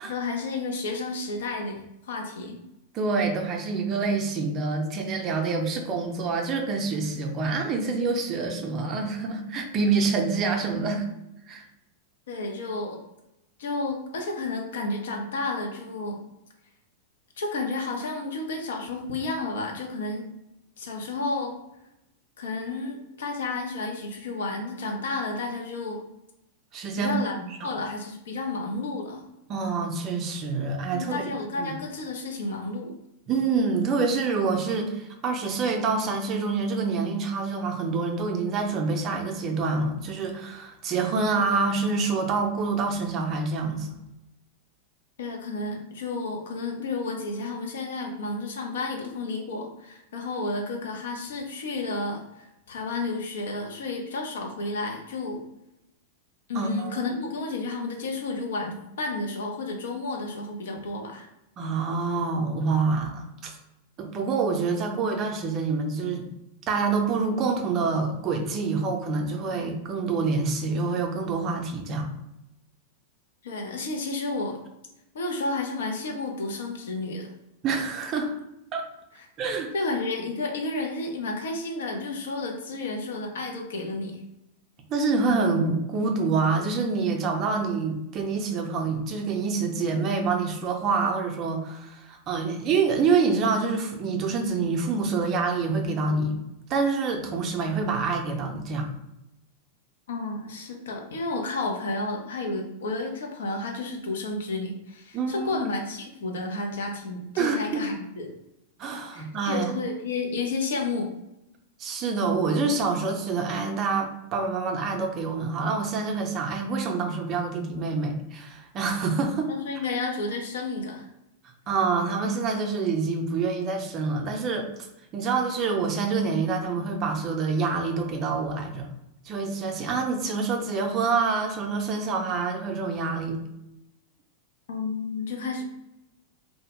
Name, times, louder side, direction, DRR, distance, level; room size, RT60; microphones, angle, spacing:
voice 1, 0.0-1.8 2.1-2.6 12.3-13.0 13.6-16.2 17.4-20.2 20.8-21.6 22.4-26.0 27.0-29.2 30.9-32.9 45.2-55.4 56.5-61.3 73.4-74.6 75.1-77.3 79.7-84.2 100.1-108.3 109.1-111.1 119.5-121.1 134.7-135.6, left 3 dB, 70° left, 2 dB, 0.5 m, -31 dB
voice 2, 2.9-11.1 11.5-11.6 26.7-27.2 27.7-27.8 29.5-31.2 31.5-31.7 33.3-44.0 56.5-56.9 61.6-63.6 64.0-66.3 66.7-72.1 77.6-78.3 78.7-78.8 79.4-79.7 84.9-96.4 96.7-98.9 105.1-105.5 107.4-107.8 108.8-109.7 111.8-119.5 121.7-124.7 125.1-128.9 129.2-133.4, right 4 dB, 35° right, 3 dB, 0.5 m, -26 dB
2.1 x 2.1 x 2.9 m, 0.87 s
figure-of-eight pair, 95°, 0 cm